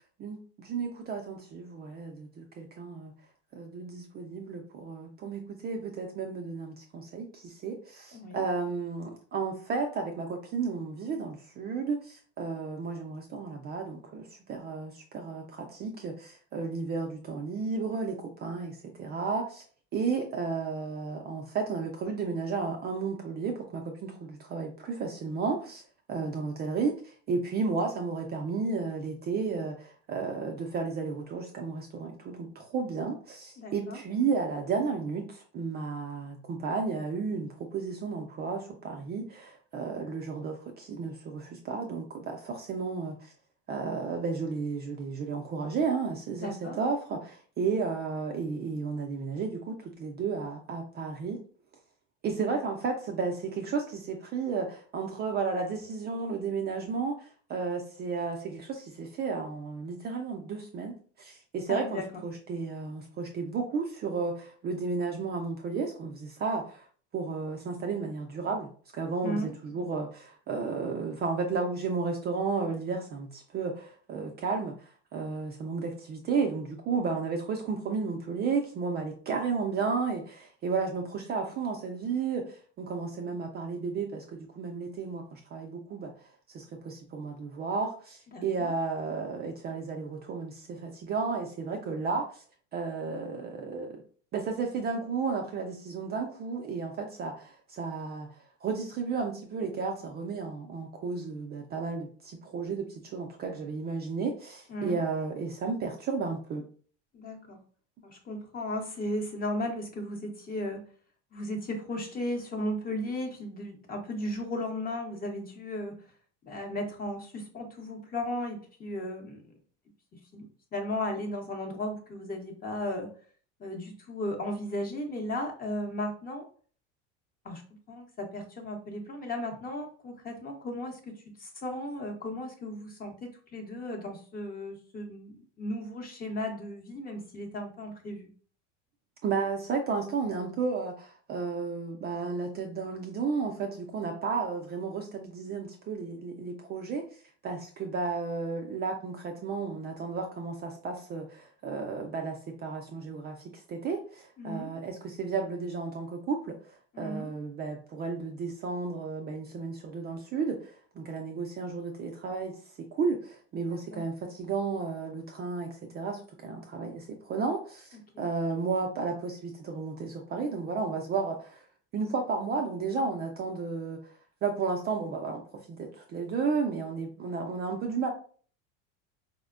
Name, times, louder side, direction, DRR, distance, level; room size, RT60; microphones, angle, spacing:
voice 1, 0.2-3.1 3.5-19.6 19.9-25.8 26.1-43.3 43.7-51.4 52.2-66.9 67.1-86.1 86.5-92.4 92.7-94.0 94.3-98.3 98.6-106.6 139.2-147.0 147.4-165.7 165.9-171.6 171.9-174.1 174.4-175.4 175.7-178.1, right 4 dB, 30° right, 2 dB, 0.4 m, -33 dB
voice 2, 33.6-34.0 46.4-46.8 61.7-62.2 69.2-69.5 88.3-88.7 104.7-105.0 107.1-107.6 108.0-110.8 111.3-115.9 116.4-119.4 120.3-120.4 120.7-123.1 123.6-126.4 127.4-127.6 127.9-131.1 131.4-138.3 154.4-154.7 156.9-157.3 163.7-164.0 168.1-168.2, left 1 dB, 25° left, 2 dB, 0.9 m, -35 dB
4.2 x 2.1 x 2.4 m, 0.43 s
supercardioid pair, 110°, 35 cm